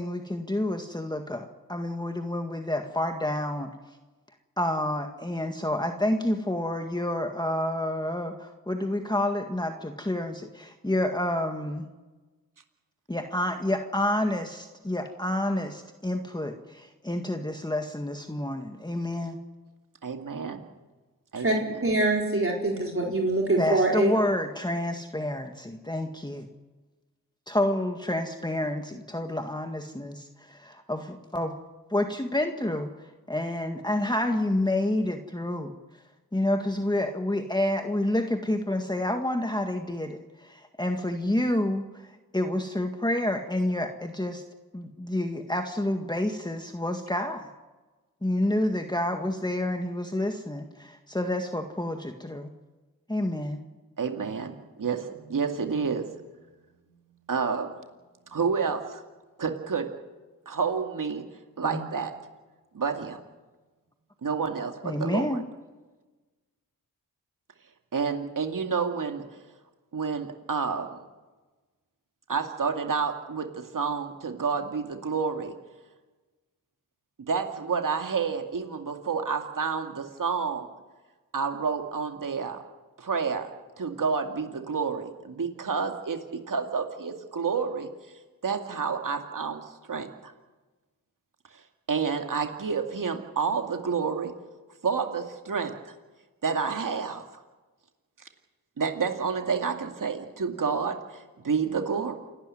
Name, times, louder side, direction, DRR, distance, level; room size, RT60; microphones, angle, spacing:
voice 1, 0.0-3.7 4.6-11.9 13.1-19.4 23.6-26.5 27.5-31.5 31.9-35.7 36.3-42.0 42.3-44.4 44.7-47.5 48.2-52.5 53.1-53.6 64.8-65.4, left 1 dB, 10° left, 5 dB, 1.8 m, -29 dB
voice 2, 20.0-20.6 21.3-21.8 54.0-56.2 57.3-57.7 58.3-59.0 59.4-59.9 60.5-61.2 61.6-62.1 62.7-63.2 64.2-65.4 67.9-69.2 69.9-70.9 72.3-75.5 77.3-80.7 81.3-82.6 83.0-83.5 83.8-87.9 88.4-90.3 91.9-94.3 94.8-95.7 96.4-97.2 98.8-102.1, right 5 dB, 60° right, 5 dB, 2.4 m, -29 dB
voice 3, 21.8-24.1 61.6-61.8, right 2 dB, 35° right, -1 dB, 4.3 m, -24 dB
28.5 x 13.0 x 9.9 m, 1.2 s
cardioid pair, 70°, 36 cm